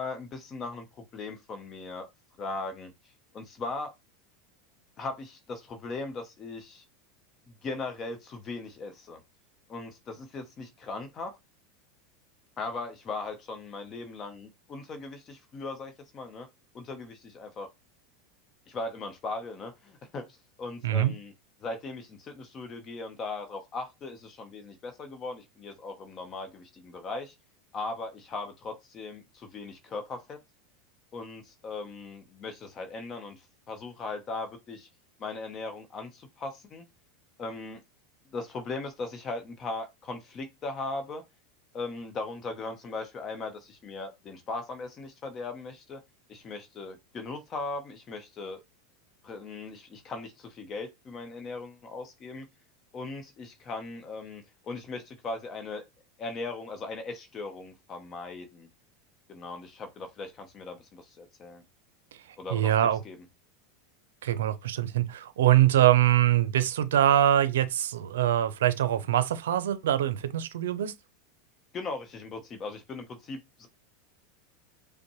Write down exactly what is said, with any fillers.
Äh, 'n bisschen nach 'nem Problem von mir fragen. Und zwar habe ich das Problem, dass ich generell zu wenig esse. Und das ist jetzt nicht krankhaft, aber ich war halt schon mein Leben lang untergewichtig früher, sage ich jetzt mal, ne? Untergewichtig einfach ich war halt immer 'n Spargel, ne? Und, Mhm. ähm, seitdem ich ins Fitnessstudio gehe und da drauf achte, ist es schon wesentlich besser geworden. Ich bin jetzt auch im normalgewichtigen Bereich, aber ich habe trotzdem zu wenig Körperfett und, ähm, möchte das halt ändern und versuche halt da wirklich meine Ernährung anzupassen. Ähm, das Problem ist, dass ich halt 'n paar Konflikte habe. Ähm, darunter gehören zum Beispiel einmal, dass ich mir den Spaß am Essen nicht verderben möchte. Ich möchte Genuss haben, ich möchte ähm, ich ich kann nicht zu viel Geld für meine Ernährung ausgeben und ich kann, ähm und ich möchte quasi eine Ernährung also eine Essstörung vermeiden. Genau, und ich habe gedacht, vielleicht kannst du mir da bisschen was zu erzählen oder noch Ja, Tipps au geben. kriegen wir doch bestimmt hin. Und, ähm, bist du da jetzt, äh, vielleicht auch auf Massephase, da du im Fitnessstudio bist? Genau, richtig im Prinzip. Also, ich bin im Prinzip s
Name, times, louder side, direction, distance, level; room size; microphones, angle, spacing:
voice 1, 0.0-2.1 2.4-2.9 3.3-3.9 5.0-6.8 7.6-9.2 9.7-11.3 12.6-16.5 16.7-17.7 18.7-20.3 20.6-21.3 21.6-27.3 27.7-30.4 31.1-34.9 35.2-36.9 37.4-37.8 38.3-41.2 41.7-46.0 46.3-48.6 49.2-52.5 52.9-55.8 56.2-58.7 59.3-61.6 62.4-62.7 63.0-63.2 71.7-73.7, left 3 dB, 35° left, 0.8 m, -38 dB
voice 2, 62.5-63.0 64.2-70.9, right 12 dB, 80° right, 0.5 m, -23 dB
5.2 x 2.1 x 3.0 m
hypercardioid pair, 105°, 0 cm